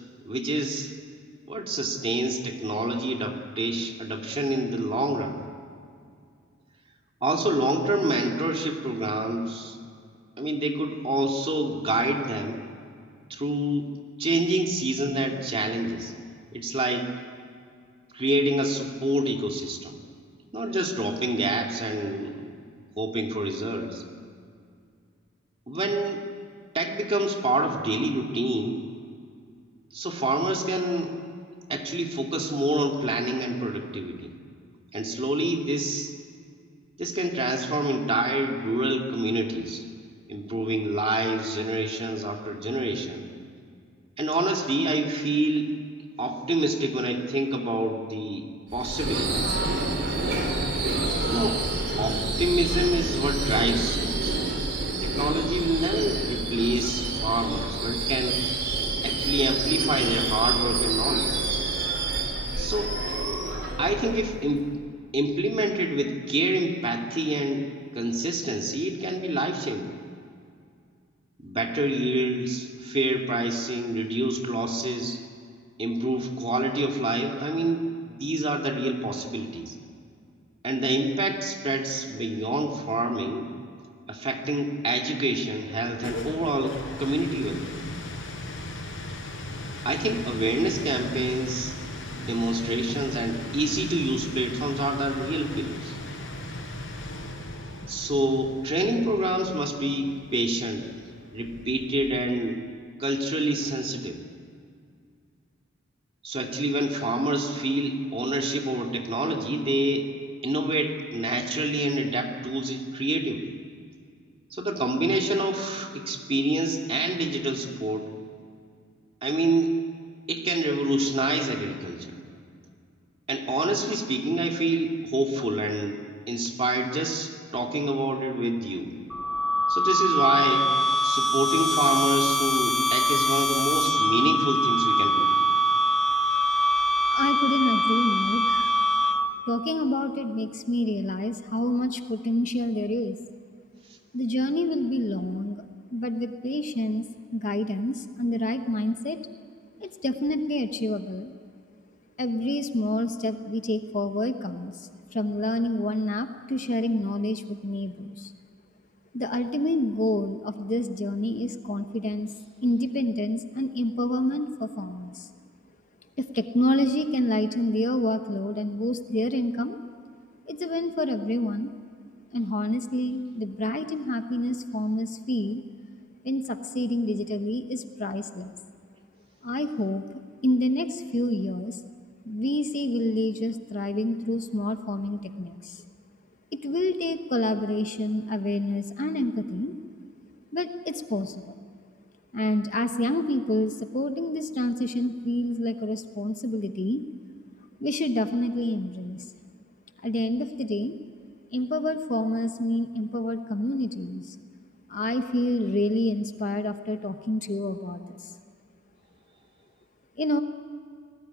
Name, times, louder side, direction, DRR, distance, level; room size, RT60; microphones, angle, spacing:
voice 1, 0.2-0.9 1.5-5.4 7.2-9.8 10.4-12.6 13.3-13.9 14.2-16.1 16.5-17.1 18.1-20.0 20.5-22.5 23.0-24.0 25.7-26.3 26.7-28.8 29.9-31.1 31.7-34.3 34.9-36.1 37.0-39.8 40.3-43.3 44.2-45.7 46.2-48.5 48.7-49.6 51.1-51.6 52.0-54.4 55.0-58.4 59.0-61.4 62.5-62.9 63.8-64.7 65.1-67.7 67.9-69.9 71.4-75.2 75.8-79.8 80.6-83.5 84.1-87.8 89.8-91.7 92.1-96.0 97.9-100.9 101.3-102.6 103.0-104.2 106.2-110.1 110.4-113.5 114.5-118.1 119.2-119.8 120.3-122.1 123.3-126.0 126.3-128.9 129.7-130.7 131.0-135.3, right 1 dB, 30° right, 2 dB, 2.7 m, -27 dB
Subway metro underground / Screech, 48.7-64.6, right 3 dB, 55° right, 4.4 m, -28 dB
sound 1, 85.7-102.4, left 1 dB, 70° left, 6.0 m, -38 dB
sound 2, 129.1-139.5, equal, ahead, 2.2 m, -23 dB
voice 2, 137.1-138.7 139.5-143.2 144.1-145.6 145.9-147.0 147.3-149.2 149.8-151.3 152.2-158.3 159.1-162.3 162.6-165.3 166.2-169.8 170.5-171.7 172.3-175.6 176.2-178.5 179.4-180.0 180.4-181.8 182.2-185.8 186.5-189.7 190.5-191.5 192.3-197.0 197.8-199.3 200.0-200.9 201.5-204.4 204.9-208.3 210.2-210.4, left 1 dB, 40° left, 8 dB, 1.0 m, -28 dB
30.0 x 20.0 x 9.7 m, 2.3 s
head